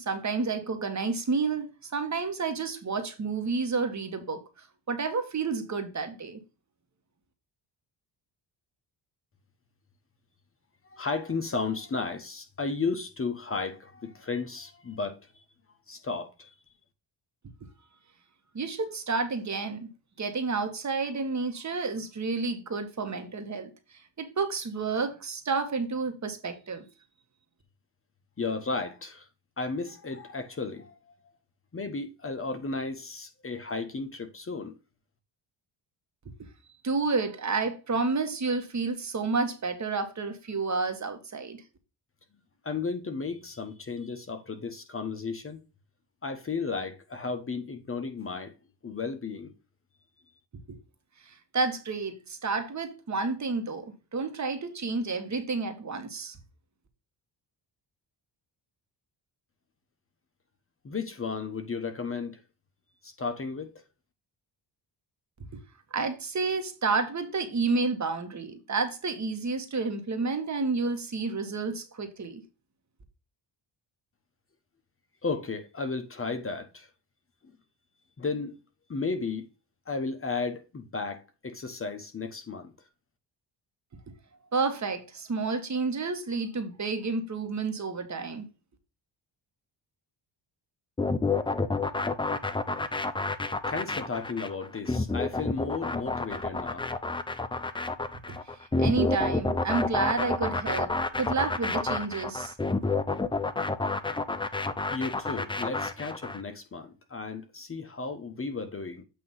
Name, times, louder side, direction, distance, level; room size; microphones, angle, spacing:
voice 1, 0.0-6.4 18.5-19.9 20.2-26.8 36.8-41.6 50.7-50.8 51.2-56.4 65.9-72.4 84.5-88.5 98.3-98.4 98.8-100.9 101.2-102.5, right 4 dB, 40° right, 1.6 m, -30 dB
voice 2, 10.8-15.2 15.9-16.5 28.4-29.3 29.6-31.1 31.7-34.8 42.6-45.6 46.2-48.6 48.8-49.5 60.8-62.4 63.0-63.7 75.2-76.9 78.2-78.6 78.9-79.5 79.9-82.7 93.7-96.9 104.9-109.0, left 4 dB, 30° left, 1.1 m, -34 dB
sound 1, 91.0-106.4, left 3 dB, 10° left, 0.7 m, -29 dB
8.5 x 3.1 x 5.6 m
cardioid pair, 100°, 45 cm